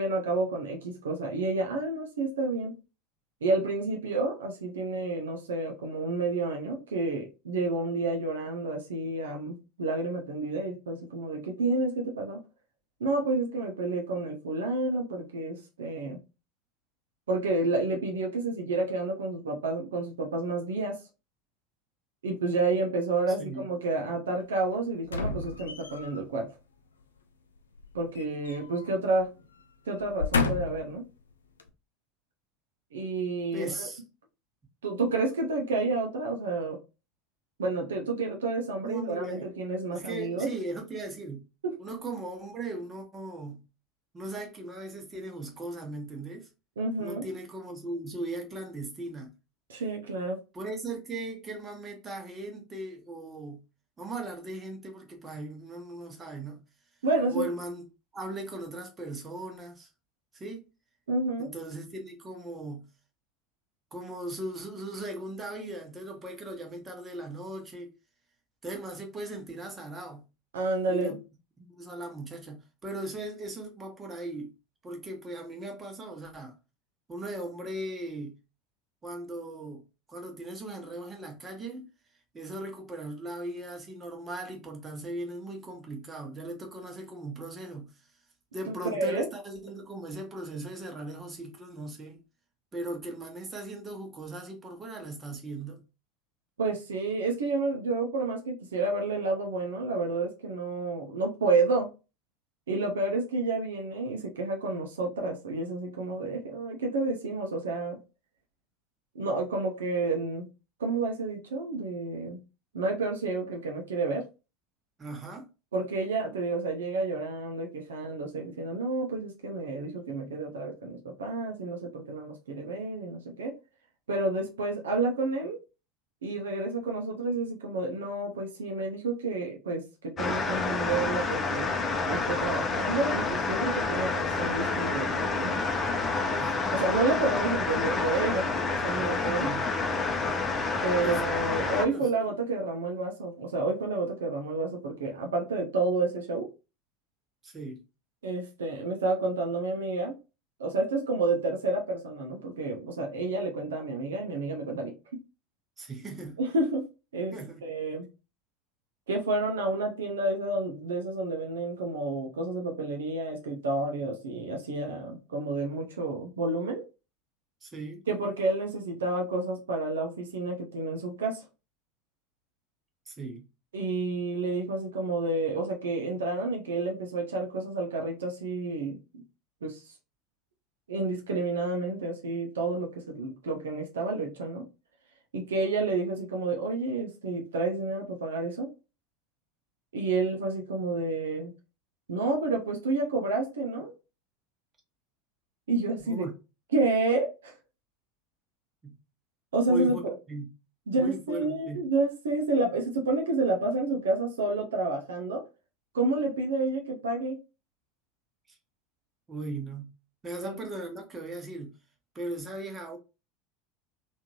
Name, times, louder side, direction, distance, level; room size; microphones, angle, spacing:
voice 1, 0.0-2.7 3.4-12.4 13.0-16.2 17.3-21.0 22.2-26.5 27.9-29.3 29.9-31.1 32.9-33.9 34.8-36.8 37.6-40.5 41.6-41.8 46.8-47.3 49.7-50.4 57.0-57.5 61.1-61.5 70.5-71.1 88.7-89.3 96.6-101.9 102.7-108.0 109.1-110.5 110.8-112.4 112.7-114.2 115.7-123.5 124.1-125.6 126.2-131.7 132.1-135.5 136.7-139.5 140.8-146.5 148.2-150.2 150.6-154.9 156.4-156.9 157.1-158.1 159.1-166.8 168.1-171.4 173.7-179.0 179.6-179.8 180.9-184.7 185.3-188.7 189.9-191.5 192.1-193.9 195.7-196.3 196.7-197.5 199.5-200.1 200.9-205.4 205.9-207.4 210.4-210.6, right 3 dB, 75° right, 0.6 m, -30 dB
sound 1, 25.0-26.2 27.8-28.9 29.2-29.4 30.0-30.9 31.6-31.7, left 4 dB, 80° left, 0.4 m, -31 dB
voice 2, 33.5-34.0 38.8-39.5 39.9-41.4 41.8-43.6 44.1-46.5 47.0-49.3 50.5-53.6 54.0-56.6 57.3-57.8 58.1-59.9 60.3-60.6 61.4-62.9 63.9-67.9 68.6-70.2 70.9-71.2 71.6-74.5 74.8-76.5 77.1-78.3 79.0-81.9 82.3-87.9 88.5-92.2 92.7-95.8 115.0-115.5 136.3-136.5 139.4-139.7 141.0-141.2 141.9-142.3 147.4-147.8 155.8-156.4 157.3-157.6 167.6-168.0 173.1-173.5 196.0-196.3 198.8-199.0 199.7-200.5 201.0-201.8 208.5-208.6 209.3-209.9 210.2-211.8 212.1-213.0, right 2 dB, 20° right, 1.1 m, -38 dB
sound 2, 130.2-141.8, left 4 dB, 25° left, 0.7 m, -29 dB
3.5 x 2.6 x 2.9 m
figure-of-eight pair, 75°, 0 cm